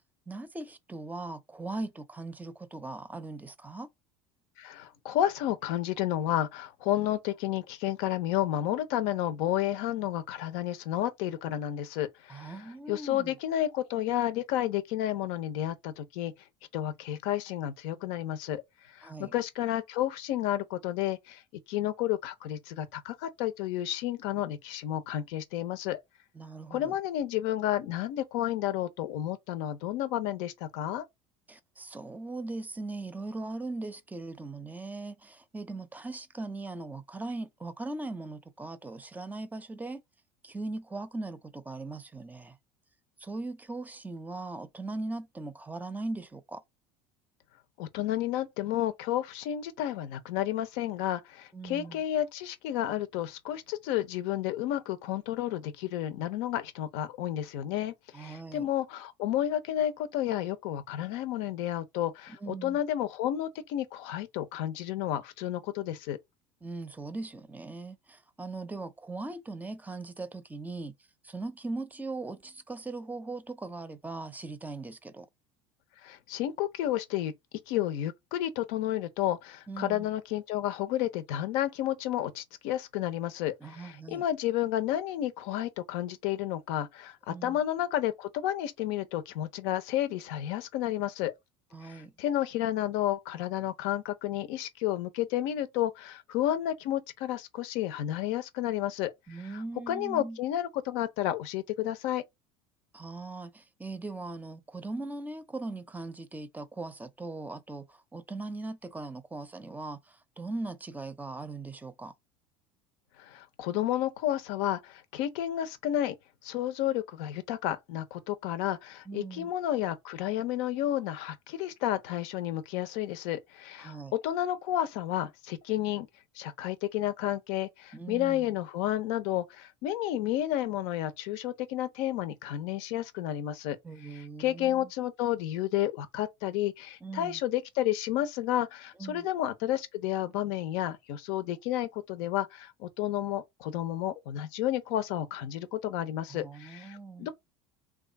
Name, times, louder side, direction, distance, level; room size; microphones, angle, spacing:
voice 1, 0.3-3.9 12.3-13.4 19.0-19.3 26.3-27.0 31.5-40.0 40.4-42.6 43.2-46.6 51.5-52.0 58.1-58.7 62.3-62.8 66.6-70.9 71.2-75.3 79.7-80.1 83.6-84.2 87.3-87.6 91.7-92.1 99.3-100.4 102.9-112.1 119.1-119.5 123.8-124.2 127.9-128.6 133.8-134.9 137.0-137.4 139.0-139.3 146.3-147.3, right 2 dB, 10° right, 0.6 m, -39 dB
voice 2, 4.6-12.5 12.9-16.3 16.7-18.6 18.9-21.4 21.7-26.0 26.7-31.0 47.8-66.2 76.0-77.3 77.7-91.3 91.8-99.1 99.9-102.2 113.2-116.1 116.4-126.1 126.4-133.8 134.4-147.3, left 12 dB, 70° left, 0.7 m, -31 dB
3.1 x 2.4 x 4.0 m
hypercardioid pair, 85°, 14 cm